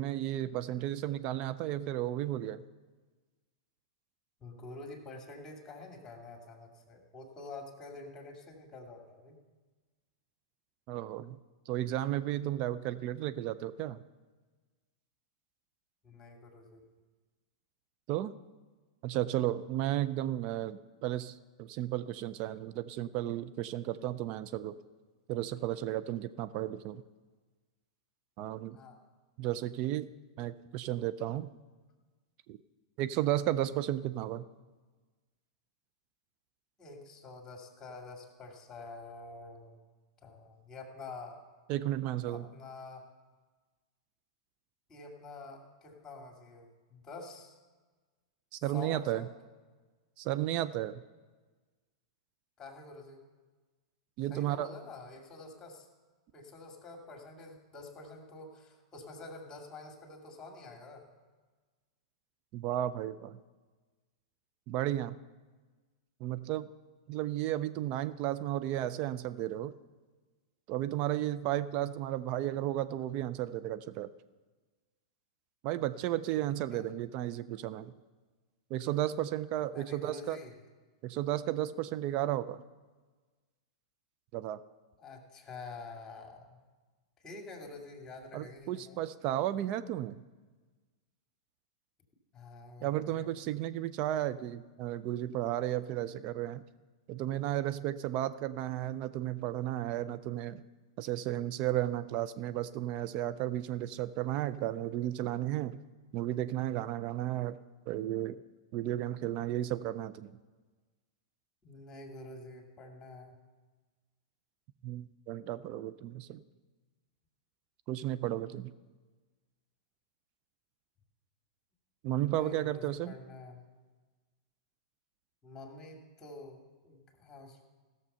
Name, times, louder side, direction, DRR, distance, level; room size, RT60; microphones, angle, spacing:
voice 1, 0.0-2.6 10.9-11.4 11.7-14.0 18.1-18.3 19.0-24.7 25.3-27.0 28.4-28.8 29.4-30.1 30.4-31.5 32.5-32.6 33.0-34.5 41.7-42.5 48.5-49.3 50.2-51.0 54.2-54.7 62.5-63.4 64.7-65.2 66.2-66.7 67.1-69.7 70.7-74.1 75.6-77.9 78.7-80.4 81.0-82.6 84.3-84.6 88.3-90.2 92.8-96.6 97.1-100.6 101.0-105.8 106.1-107.6 107.9-108.4 108.7-110.3 114.8-116.4 117.9-118.7 122.0-123.1, right 13 dB, 45° right, 13 dB, 0.4 m, -33 dB
voice 2, 4.4-9.4 16.0-16.9 26.5-26.6 28.7-29.0 36.8-39.8 40.2-41.4 42.3-43.1 44.9-47.6 48.6-49.3 52.6-53.2 54.3-55.9 56.3-61.1 76.7-76.9 79.7-80.5 85.0-86.6 87.2-89.0 92.3-93.3 108.8-109.3 111.6-113.4 122.2-123.6 125.4-127.6, left 3 dB, 20° left, 3 dB, 2.4 m, -48 dB
16.0 x 6.7 x 5.6 m, 1.3 s
hypercardioid pair, 100°, 3 cm